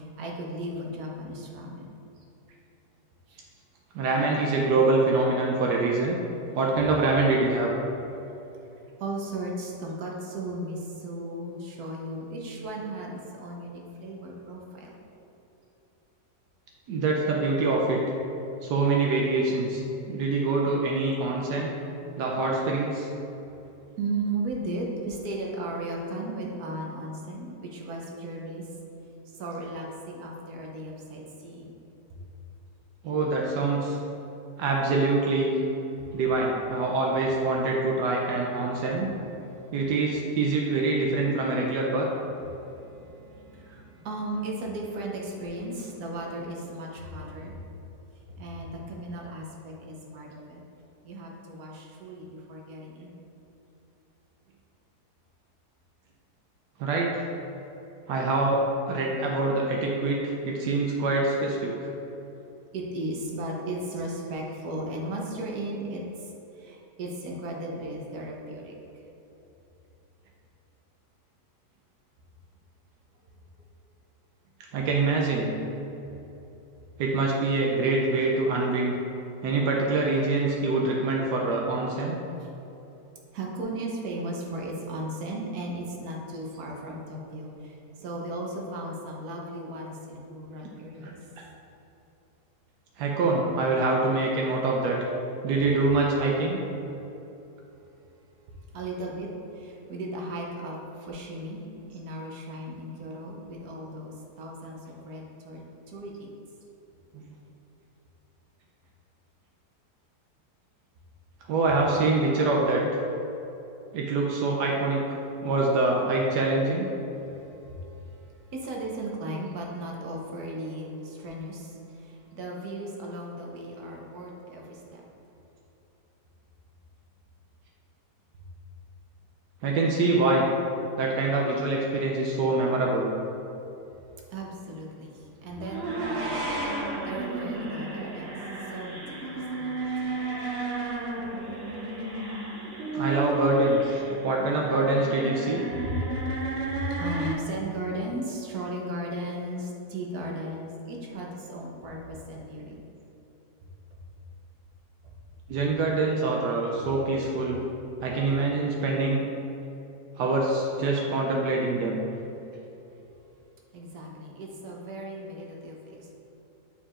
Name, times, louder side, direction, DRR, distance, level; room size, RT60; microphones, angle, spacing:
voice 1, 0.0-1.9 3.3-3.4 9.0-14.9 24.0-28.6 29.3-31.8 36.0-36.2 38.7-39.2 39.5-39.9 42.4-47.6 48.4-50.6 51.0-53.2 62.7-68.7 82.4-82.5 83.3-91.2 98.7-99.3 99.5-101.6 101.9-106.3 117.2-125.0 134.3-136.4 137.0-138.4 138.7-140.3 145.8-146.2 146.7-152.8 155.0-155.1 163.7-166.1, right 1 dB, 70° right, -1 dB, 1.4 m, -36 dB
voice 2, 3.9-6.2 6.5-7.7 16.9-18.0 18.6-19.8 20.1-21.7 22.2-23.1 33.0-34.0 34.6-35.6 36.1-39.1 39.7-42.1 56.8-57.3 58.1-61.9 74.7-75.5 77.0-78.9 79.4-82.2 91.0-91.1 93.0-95.0 95.4-96.6 107.1-107.3 111.4-113.0 113.9-115.0 115.4-116.9 129.6-130.5 131.0-133.1 142.9-145.7 155.5-157.6 158.0-159.2 160.2-162.0, right 3 dB, 85° right, -1 dB, 1.3 m, -25 dB
sound 1, 135.6-147.3, right 2 dB, 50° right, 0.7 m, -33 dB
9.9 x 4.5 x 2.5 m, 3.0 s
omnidirectional pair, 1.7 m